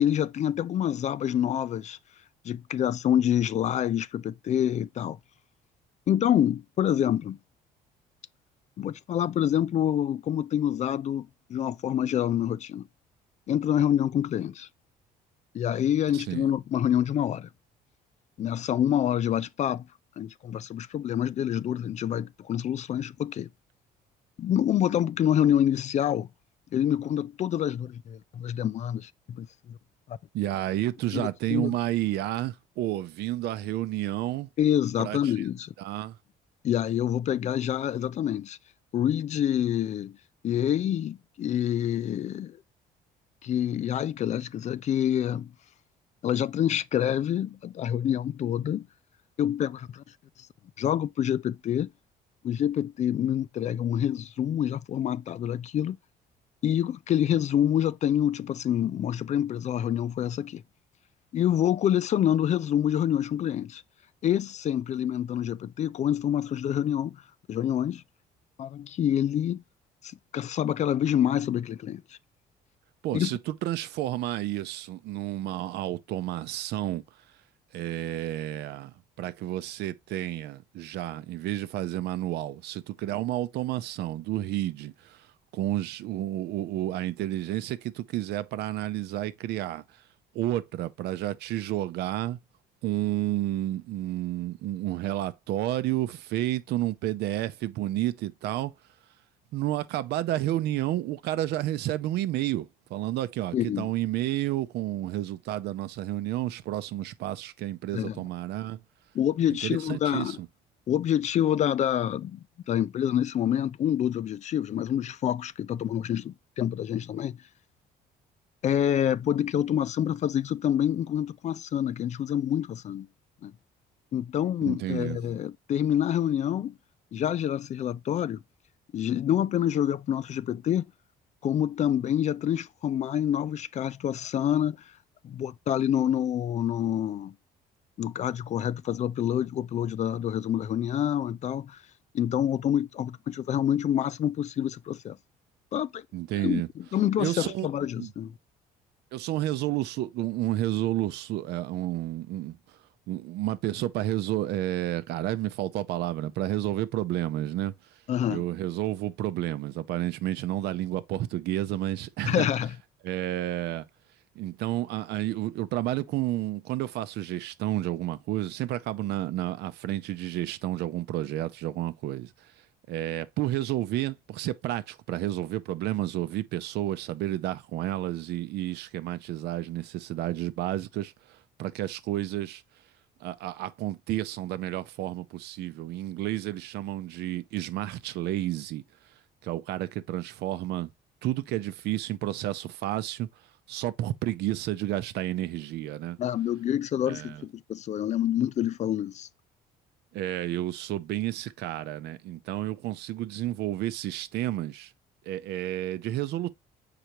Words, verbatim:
ele já tem até algumas abas novas de criação de slides, P P T e tal. Então, por exemplo, vou te falar, por exemplo, como eu tenho usado de uma forma geral na minha rotina. Entro na reunião com clientes. E aí a gente Sim. tem uma reunião de uma hora. Nessa uma hora de bate-papo, a gente conversa sobre os problemas deles, dores, a gente vai procurando soluções, ok. Vamos botar um pouquinho na reunião inicial, ele me conta todas as dores dele, todas as demandas que precisa. E aí tu já tem uma I A ouvindo a reunião. Exatamente. Dar... E aí eu vou pegar já, exatamente, read e e que a I, que aliás, quer dizer, que ela já transcreve a reunião toda, eu pego essa transcrição, jogo para o G P T, o G P T me entrega um resumo já formatado daquilo, e aquele resumo já tenho, tipo assim, mostra para a empresa, ó, a reunião foi essa aqui. E eu vou colecionando resumos de reuniões com clientes. E sempre alimentando o G P T com as informações da reunião, das reuniões, para que ele saiba cada vez mais sobre aquele cliente. Pô, Isso... se tu transformar isso numa automação é, para que você tenha já, em vez de fazer manual, se tu criar uma automação do read com os, o, o, a inteligência que tu quiser para analisar e criar, outra para já te jogar um, um, um relatório feito num P D F bonito e tal, no acabar da reunião o cara já recebe um e-mail falando aqui, ó, aqui está um e-mail com o resultado da nossa reunião, os próximos passos que a empresa é. tomará. O objetivo, da, o objetivo da, da, da empresa nesse momento, um dos objetivos, mas um dos focos que está tomando bastante tempo da gente também, é poder criar automação para fazer isso também em conjunto com a Asana, que a gente usa muito a Asana. Né? Então, é, terminar a reunião, já gerar esse relatório, não apenas jogar para o nosso G P T, como também já transformar em novos cards do Asana, botar ali no, no, no, no card correto, fazer o upload, o upload da, do resumo da reunião e tal. Então, automatizar realmente o máximo possível esse processo. Entendi. Estamos em processo sou, de trabalho disso. Né? Eu sou um resoluço, um resoluço, é, um, um, uma pessoa para resolver, é, caralho, me faltou a palavra, para resolver problemas, né? Uhum. Eu resolvo problemas, aparentemente não da língua portuguesa, mas é, então a, a, eu, eu trabalho com, quando eu faço gestão de alguma coisa, eu sempre acabo na, na à frente de gestão de algum projeto, de alguma coisa. É, por resolver, por ser prático para resolver problemas, ouvir pessoas, saber lidar com elas e, e esquematizar as necessidades básicas para que as coisas a, a, aconteçam da melhor forma possível. Em inglês eles chamam de smart lazy, que é o cara que transforma tudo que é difícil em processo fácil só por preguiça de gastar energia, né? Ah, Bill Gates adora é... esse tipo de pessoa, eu lembro muito dele falando isso. É, eu sou bem esse cara, né? Então eu consigo desenvolver sistemas é, é, de resolução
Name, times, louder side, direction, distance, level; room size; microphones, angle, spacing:
voice 1, 0.0-2.0 2.4-5.2 6.1-7.4 8.8-12.9 13.5-14.7 15.5-17.5 18.4-19.9 20.2-23.5 24.4-26.3 26.7-29.8 30.1-30.2 31.1-31.8 34.6-35.7 36.6-38.6 38.9-40.1 40.4-42.6 43.4-45.5 46.2-48.9 49.4-50.0 50.8-51.9 52.4-56.0 56.6-60.6 61.3-63.8 64.2-67.2 67.5-68.0 68.6-69.6 70.0-72.0 73.1-73.4 103.5-103.9 107.9-108.2 109.1-110.4 110.9-112.4 112.7-117.4 118.6-123.1 123.4-123.5 124.1-126.7 127.1-128.4 128.9-130.8 131.4-134.8 135.2-137.3 138.0-141.8 142.1-145.2 145.7-146.0 146.4-148.3 158.1-158.4 162.2-162.8 196.2-199.3, left 10 dB, 45° left, 0.4 m, -27 dB
voice 2, 16.1-16.5 30.3-34.5 35.0-35.3 35.8-36.2 73.0-77.0 77.7-85.2 85.5-89.8 90.3-92.4 92.8-98.7 99.5-108.8 109.6-110.4 124.6-125.2 146.1-146.7 147.2-147.7 148.0-148.1 149.1-152.6 153.1-157.7 158.3-162.5 163.0-163.9 164.4-172.3 172.9-181.1 181.6-182.6 183.2-188.8 189.4-190.9 191.2-193.3 193.7-196.2 197.1-197.4 200.1-204.9 205.3-206.5, right 14 dB, 80° right, 0.7 m, -31 dB
6.7 x 4.8 x 2.9 m
cardioid pair, 110°, 17 cm